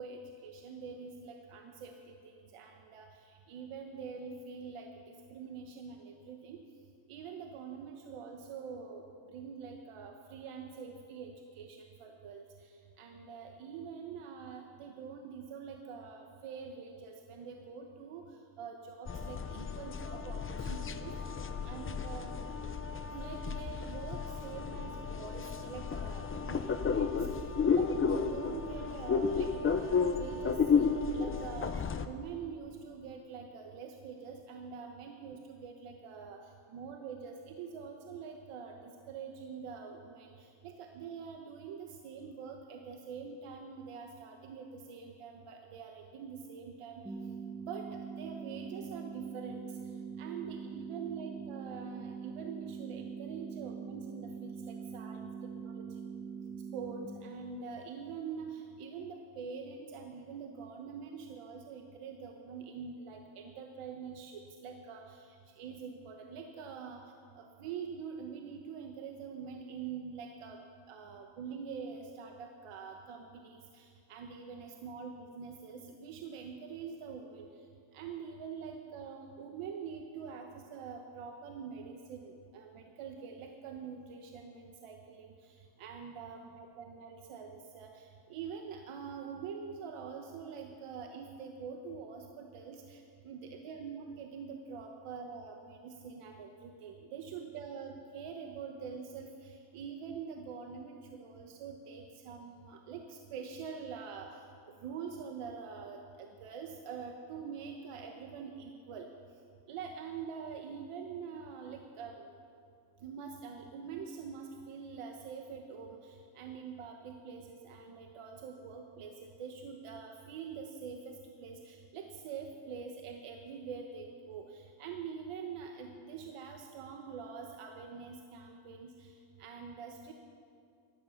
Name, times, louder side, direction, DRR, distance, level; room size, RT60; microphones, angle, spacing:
voice 1, 0.0-6.6 7.1-18.2 18.6-21.2 21.6-22.5 23.1-47.0 47.6-56.0 56.7-70.6 70.9-77.5 77.9-109.1 109.7-112.3 113.0-130.1, right 6 dB, 90° right, 3 dB, 1.2 m, -45 dB
sound 1, 19.1-32.1, left 5 dB, 25° left, 0.6 m, -33 dB
sound 2, 47.0-57.1, right 6 dB, 5° right, 1.4 m, -43 dB
17.0 x 11.5 x 5.7 m, 2.4 s
cardioid pair, 135°, 49 cm